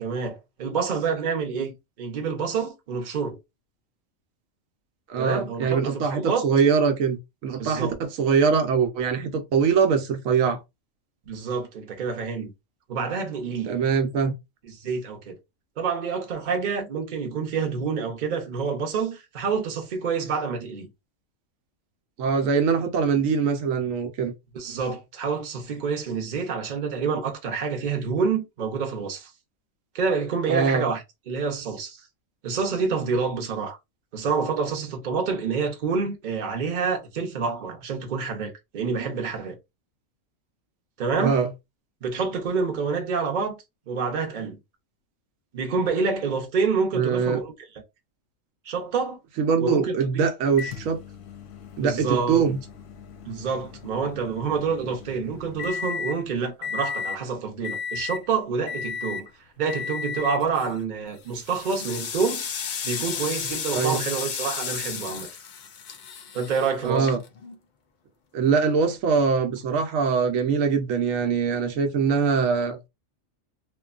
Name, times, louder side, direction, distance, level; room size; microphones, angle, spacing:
voice 1, 0.0-3.4 5.2-6.5 7.5-8.0 11.3-12.5 12.9-13.8 14.8-15.4 15.8-20.9 24.5-29.3 29.9-32.0 32.4-33.8 34.1-39.6 41.0-41.4 42.0-44.6 45.5-47.5 48.6-49.2 49.6-50.2 51.8-52.4 53.2-59.3 59.6-62.5 62.8-65.3 66.3-67.1, right 5 dB, 45° right, 0.7 m, -27 dB
voice 2, 5.1-10.6 13.7-14.3 22.2-24.3 30.5-30.9 41.2-41.5 47.0-47.4 49.4-51.0 51.8-52.6 63.7-64.0 66.8-67.2 68.3-72.8, right 6 dB, 85° right, 1.0 m, -23 dB
Microwave oven, 50.6-56.2 56.6-57.2 57.6-58.3 58.7-59.3 59.7-60.5 61.5-61.6 63.6-63.7, left 6 dB, 65° left, 0.7 m, -35 dB
sound 1, 60.4-60.8 61.3-67.5, left 7 dB, 85° left, 0.4 m, -33 dB
2.9 x 2.2 x 2.4 m
omnidirectional pair, 1.4 m